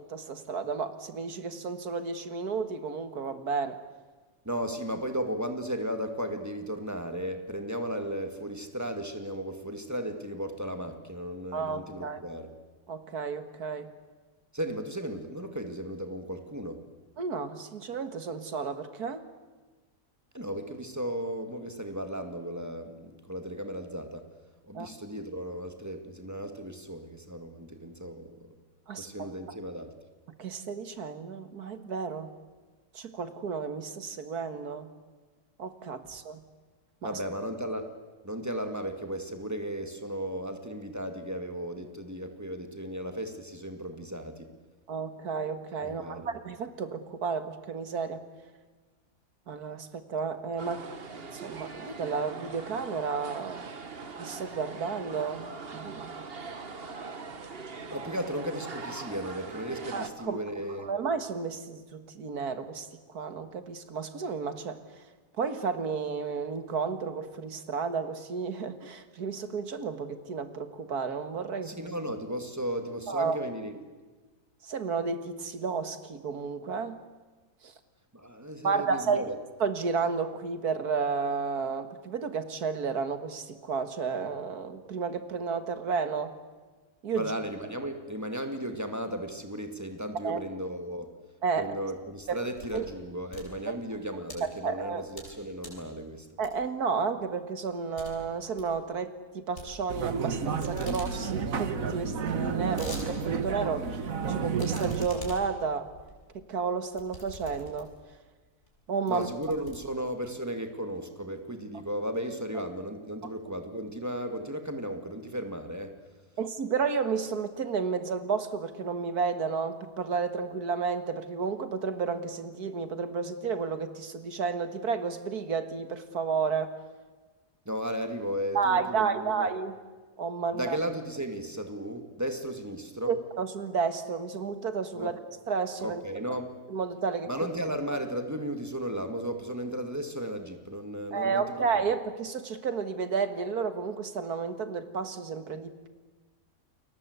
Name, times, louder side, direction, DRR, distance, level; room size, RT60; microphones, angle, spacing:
voice 1, 0.0-3.8 11.5-12.2 12.9-13.9 17.2-19.2 24.7-24.9 28.9-29.3 30.4-32.3 32.9-34.9 35.6-36.4 37.0-37.2 44.9-48.2 49.5-50.8 51.3-53.6 54.2-56.1 59.9-60.4 60.8-62.9 63.1-64.8 65.4-71.7 73.1-73.4 74.6-77.0 77.6-77.7 78.6-79.2 79.6-86.3 87.0-87.3 90.2-90.4 91.4-91.8 92.3-92.4 92.7-92.9 93.7-93.8 94.6-95.0 96.4-103.9 104.3-105.9 106.3-107.9 108.9-109.3 116.4-126.7 128.5-129.8 130.2-130.8 133.0-135.1 135.5-136.0 136.7-137.3 141.1-145.9, right 5 dB, 80° right, 10 dB, 2.1 m, -32 dB
voice 2, 4.5-12.5 14.5-16.8 20.3-24.2 24.7-28.5 29.0-29.9 37.0-37.9 38.2-44.5 45.8-46.3 57.9-60.9 71.6-73.8 78.1-79.4 87.1-91.1 91.6-96.3 109.1-115.9 127.7-129.5 130.5-133.1 134.9-135.1 135.8-136.5 137.3-141.6, equal, 10° right, 6 dB, 2.2 m, -35 dB
sound 1, 50.6-60.1, right 4 dB, 40° right, 1.6 m, -41 dB
sound 2, 92.0-92.9 93.2-94.4 94.9-95.3 95.6-95.9 96.4-96.8 97.2-97.3 97.6-97.7 98.0-98.1 98.4-98.7 99.6-100.3 100.6-101.1 101.5-101.6 101.7-101.8 102.4-103.1 103.5-103.6 104.6-108.1 108.6-108.8 109.1-110.3, left 1 dB, 45° left, 6.2 m, -44 dB
sound 3, 99.9-105.0, right 6 dB, 60° right, 1.7 m, -31 dB
29.5 x 21.5 x 8.1 m, 1.3 s
omnidirectional pair, 1.6 m